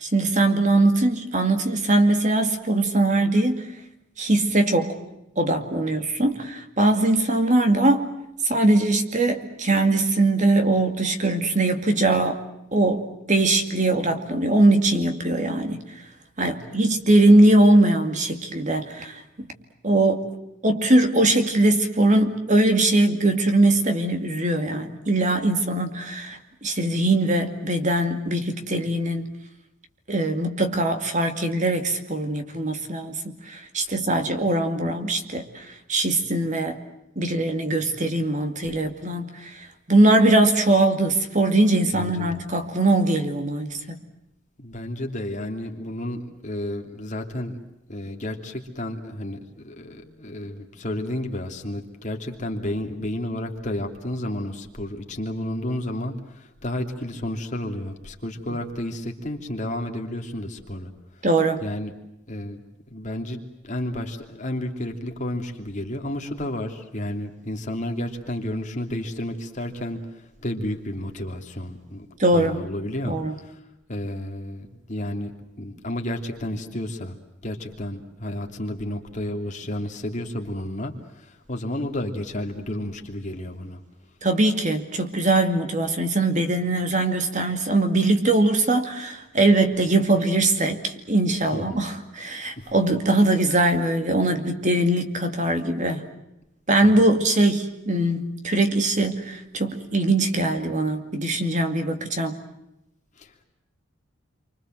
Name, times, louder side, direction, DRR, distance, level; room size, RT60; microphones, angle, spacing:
voice 1, 0.0-3.7 4.2-5.0 5.4-8.1 8.5-12.4 12.7-15.8 16.4-19.2 19.8-20.3 20.6-29.3 30.1-36.8 37.2-39.5 39.9-44.0 61.2-61.6 72.2-72.6 73.0-73.4 84.2-96.0 96.7-102.4, right 2 dB, 40° right, 6 dB, 2.4 m, -21 dB
voice 2, 41.9-42.4 43.8-43.9 44.6-47.6 47.9-60.9 61.2-61.3 61.6-61.9 62.3-62.6 62.9-72.1 72.3-73.6 73.9-77.2 77.4-83.8 91.5-91.8 92.6-92.7 96.8-97.1 103.2-103.3, left 1 dB, 35° left, 3 dB, 3.0 m, -31 dB
29.0 x 25.0 x 7.7 m, 0.87 s
head